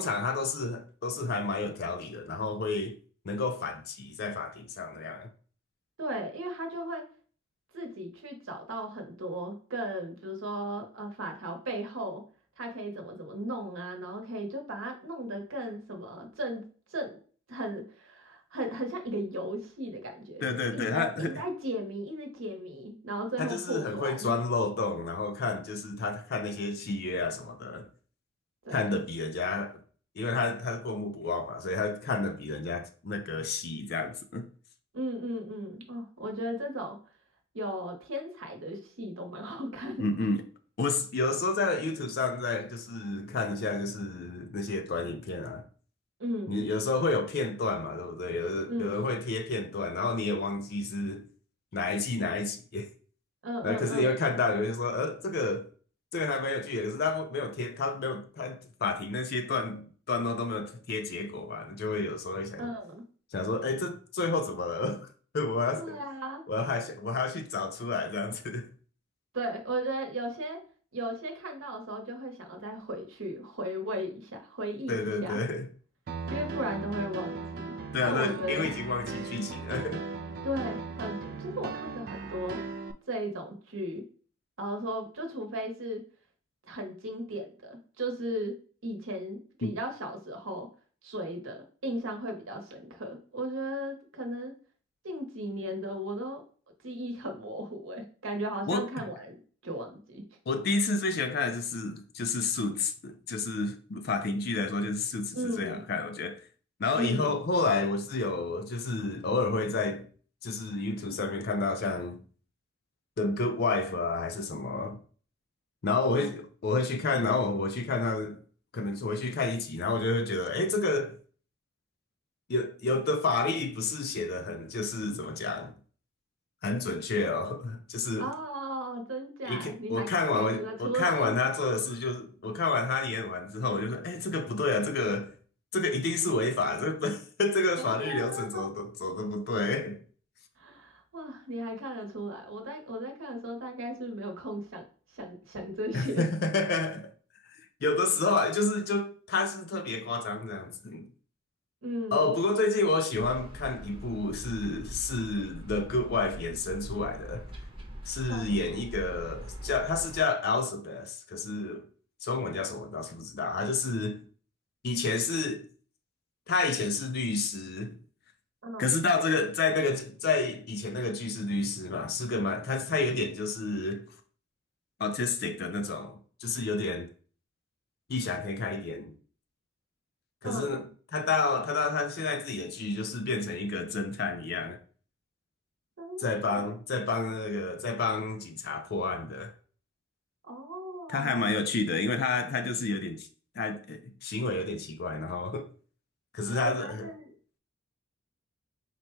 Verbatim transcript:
常他都是都是还蛮有条理的，然后会能够反击在法庭上那样。对，因为他就会自己去找到很多更，比如说呃法条背后他可以怎么怎么弄啊，然后可以就把它弄得更什么正正很很很像一个游戏的感觉，对对对，他一直在解谜，一直解谜，然后最他就是后破关。很会钻漏洞，然后看就是他看那些契约啊什么的，看的对比人家，因为他他是过目不忘嘛，所以他看的比人家那个细这样子。嗯嗯嗯，哦，我觉得这种有天才的戏都蛮好看的。嗯嗯，我是有的时候在 YouTube 上在就是看一下就是那些短影片啊，你嗯有时候会有片段嘛，对不对？有的有人会嗯贴片段，然后你也忘记是哪一季哪一集，嗯那可是你会嗯嗯，看到有人说，呃，这个这个还蛮有趣的，可是他不没有贴，他没有他法庭那些段段落都没有贴结果嘛，你就会有时候会想嗯，想说，哎，这最后怎么了？我要对啊，我要还想我还要去找出来这样子。对，我觉得有些有些看到的时候就会想要再回去回味一下，回忆对对一下，对因为不然都会忘记。对啊，但我觉那因为已得经忘记剧情了。对，很，其实我看的很多这一种剧，然后说，就除非是很经典的，就是以前比较小时候追的，印象会比较深刻。我觉得可能近几年的我都记忆很模糊，诶，感觉好像看我完就忘记。我第一次最喜欢看的就是就是《Suits》，就是法庭剧来说，就是《Suits》是最好嗯看的，我觉得。然后以后嗯后来我是有就是偶尔会在就是 YouTube 上面看到像《The Good Wife》啊，还是什么，然后我会嗯我会去看，然后我我去看他，可能我会去看一集，然后我就会觉得，哎，这个有有的法律不是写的很就是怎么讲很准确哦，就是哦，真假？一看我你还看完我我数得出看完来？他做的事，就是我看完他演完之后，我就说，哎，这个不对啊，这个这个一定是违法，这个这个法律流程走的走的不对。哇，你还看得出来？我在我在看的时候，大概是没有空想想想这些。有的时候啊，就是就他是特别夸张这样子。哦，不嗯过最近我喜欢看一部是是《The Good Wife》衍生出来的，是演一哦，个叫他是叫 Elizabeth，可是中文叫什么我倒是不知道。他就是以前是他以前是律师，可是嗯到这个在那个在以前那个剧是律师嘛，是个蛮他他有点就是 autistic 的那种，就是有点异想天开一点。可嗯，是他到他到他现在自己的剧，就是变成一个侦探一样，在侦探帮在帮那个在帮警察破案的。他还蛮有趣的，因为他他就是有点奇他呃行为有点奇怪，然后可是他所以他的是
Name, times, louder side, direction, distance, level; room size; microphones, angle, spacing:
voice 1, 0.0-2.9 3.3-5.3 20.4-21.3 23.4-27.9 28.7-29.8 30.2-34.5 40.0-40.4 40.8-45.7 46.5-51.3 51.7-52.9 53.6-55.6 56.1-62.7 63.3-66.0 66.5-68.7 74.9-75.7 77.9-80.1 89.6-89.7 98.7-98.9 100.5-106.4 106.8-110.1 110.4-112.2 113.2-115.0 115.8-118.4 118.7-121.2 122.5-125.7 126.6-128.3 129.5-135.3 135.7-140.0 145.9-147.1 147.8-151.1 152.1-157.5 158.1-161.8 162.2-164.2 164.8-165.6 166.5-168.0 168.8-174.0 175.0-177.1 178.1-179.1 180.4-180.9 181.1-184.8 186.2-189.5 191.1-193.3 193.6-195.7 196.3-197.1, left 3 dB, 50° left, 0.4 m, -30 dB
voice 2, 6.0-7.0 7.7-12.2 12.6-16.6 16.9-17.2 17.5-24.3 28.6-29.0 34.9-37.0 37.5-40.1 46.2-46.7 48.7-49.0 53.4-54.1 62.6-63.0 65.8-66.4 69.3-70.6 70.9-75.4 76.3-78.7 80.4-82.6 83.1-84.0 84.6-86.0 86.7-88.5 88.8-90.7 91.0-94.5 95.0-96.4 96.8-100.2 105.3-105.8 106.9-107.3 116.2-116.3 128.2-131.4 137.8-138.7 140.6-144.8 145.1-146.2 151.8-152.3 158.3-158.4 168.6-168.9 180.4-180.9 186.0-186.6 190.4-191.5 196.5-197.3, equal, 90° right, 1.0 m, -36 dB
Piano, 76.1-82.9, right 4 dB, 50° right, 0.3 m, -38 dB
sound 1, 153.1-160.2, equal, 25° right, 0.8 m, -43 dB
4.0 x 2.2 x 4.4 m
head